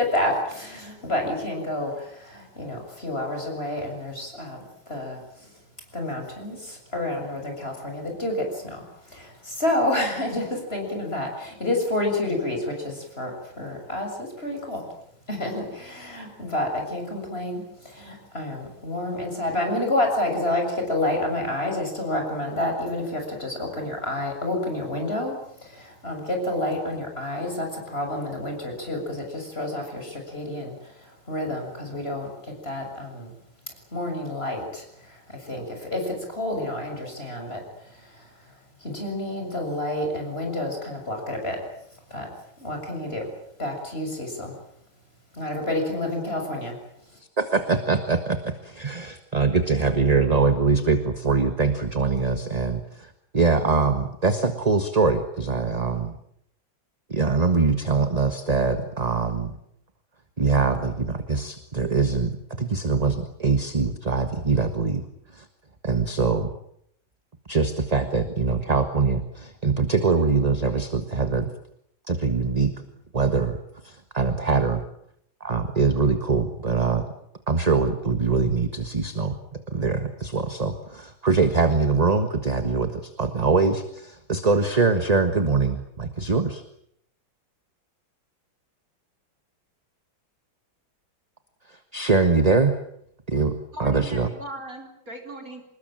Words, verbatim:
get that. But you can go, you know, a few hours away, and there's uh, the the mountains around Northern California that do get snow. So just thinking of that, it is forty-two degrees, which is for for us is pretty cold. But I can't complain. I'm warm inside, but I'm going to go outside because I like to get the light on my eyes. I still recommend that, even if you have to just open your eye, open your window, um, get the light on your eyes. That's a problem in the winter too, because it just throws off your circadian rhythm, because we don't get that um, morning light. I think if if it's cold, you know, I understand, but you do need the light, and windows kind of block it a bit. But what can you do? Back to you, Cecil. Not everybody can live in California. uh, good to have you here, though, and release grateful for you. Thanks for joining us. And yeah, um, that's a cool story, because I, um, yeah, I remember you telling us that um, you have, like, you know, I guess there isn't. I think you said it wasn't A C with driving heat, I believe, and so just the fact that, you know, California, in particular, where you live, has had a, such a unique weather kind of pattern, um, is really cool. But uh, I'm sure it would, it would be really neat to see snow there as well. So appreciate having you in the room. Good to have you here with us as always. Let's go to Sharon. Sharon, good morning. Mike is yours. Sharon, you there? You, oh, there she go. Great morning.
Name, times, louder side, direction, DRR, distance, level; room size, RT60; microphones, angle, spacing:
voice 1, 0.0-5.6 5.9-14.9 15.3-33.3 33.7-41.6 42.1-42.3 42.6-43.3 43.6-44.6 45.3-47.2, left 1 dB, 30° left, 3 dB, 7.4 m, -29 dB
voice 2, 47.4-56.2 57.1-59.5 60.4-62.3 62.6-65.0 65.3-65.4 65.8-66.5 67.5-71.5 72.1-72.7 73.1-73.6 73.8-74.8 75.4-77.0 77.5-86.6 91.7-92.8 93.3-94.3, right 4 dB, 20° right, 8 dB, 1.4 m, -23 dB
voice 3, 93.7-95.6, right 1 dB, 45° right, 4 dB, 4.3 m, -38 dB
27.0 x 20.5 x 9.0 m, 0.72 s
omnidirectional pair, 2.2 m